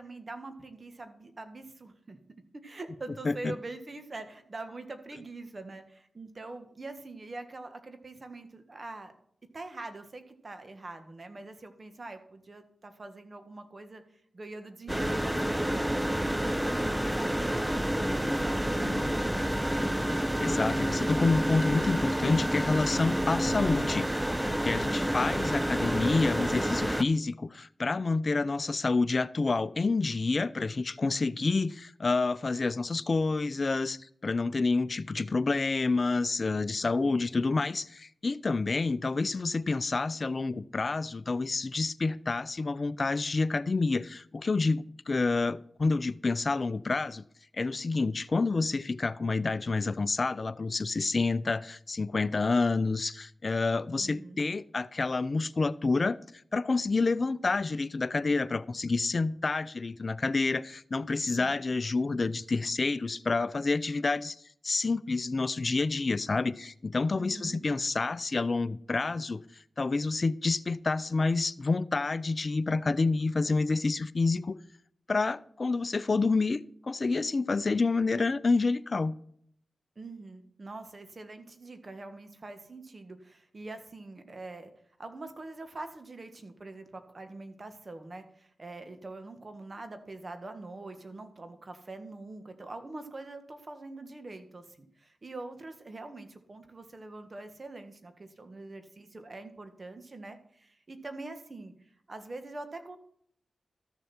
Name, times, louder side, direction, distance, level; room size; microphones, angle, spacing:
voice 1, 0.0-9.1 9.5-19.9 54.0-54.4 61.4-61.6 67.1-67.6 79.9-84.7 85.0-101.7 102.1-103.0, right 2 dB, 50° right, 1.7 m, -44 dB
sound 1, 14.9-27.0, equal, 10° right, 0.6 m, -29 dB
voice 2, 18.8-19.1 20.4-34.0 34.2-47.3 47.5-56.2 56.5-64.4 64.6-69.4 69.8-74.6 75.1-79.2, left 3 dB, 50° left, 0.5 m, -28 dB
13.5 x 6.9 x 4.4 m
cardioid pair, 40°, 0 cm